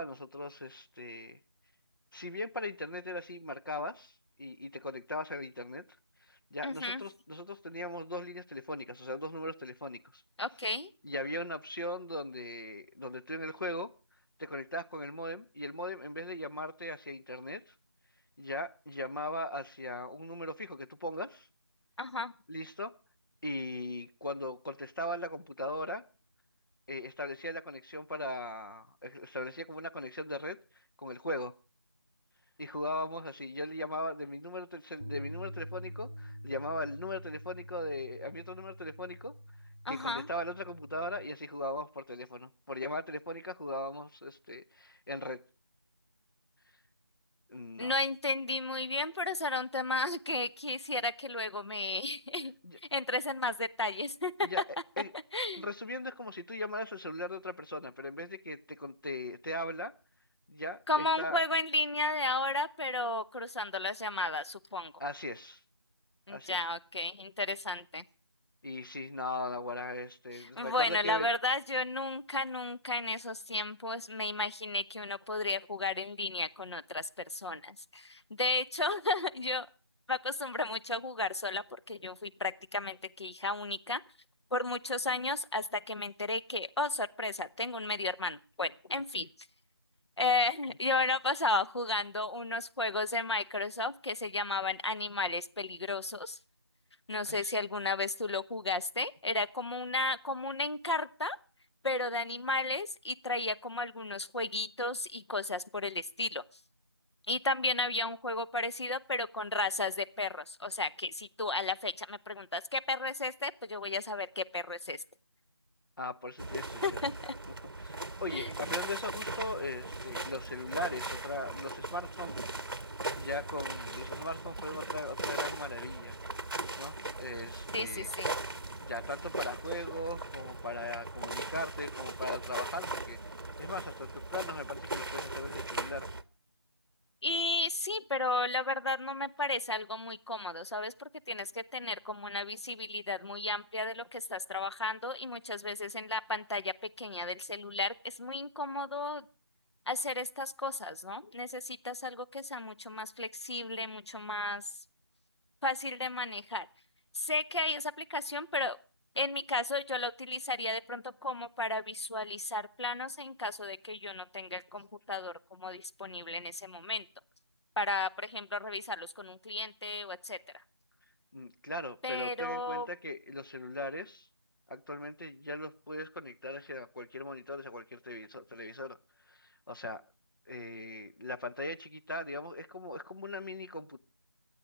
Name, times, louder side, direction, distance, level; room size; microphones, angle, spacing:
voice 1, 0.0-1.4 2.1-4.1 4.4-5.8 6.3-10.2 11.0-13.9 14.4-17.7 18.4-21.5 22.5-22.9 23.4-26.0 26.9-30.6 31.0-31.5 32.6-39.3 39.9-45.4 47.5-47.9 52.6-52.8 54.4-54.6 55.0-55.1 55.6-59.9 60.5-61.4 65.0-65.6 66.3-66.6 68.6-71.3 97.2-97.5 116.0-117.0 117.8-122.4 123.2-126.2 126.8-128.1 128.8-133.2 133.6-136.1 171.3-174.3 174.7-179.0 179.3-179.4 179.7-180.0 180.5-184.0, left 1 dB, 50° left, 0.8 m, -39 dB
voice 2, 6.6-7.0 10.4-10.9 22.0-22.3 39.8-40.3 47.8-52.5 52.9-54.5 55.3-55.7 60.9-64.9 66.3-68.0 70.3-79.7 80.1-84.0 84.5-89.3 90.2-96.4 97.1-101.4 101.8-106.4 107.3-115.0 116.8-117.3 118.3-118.5 127.7-128.4 137.2-149.2 149.9-154.6 155.6-156.7 157.1-158.8 159.2-167.1 167.8-170.4 172.0-172.9, left 2 dB, 80° left, 0.9 m, -34 dB
Bass guitar, 35.0-41.2, equal, 20° left, 0.8 m, -46 dB
sound 1, 116.4-136.2, right 2 dB, 55° right, 0.9 m, -39 dB
23.0 x 8.7 x 6.2 m
figure-of-eight pair, 175°, 14 cm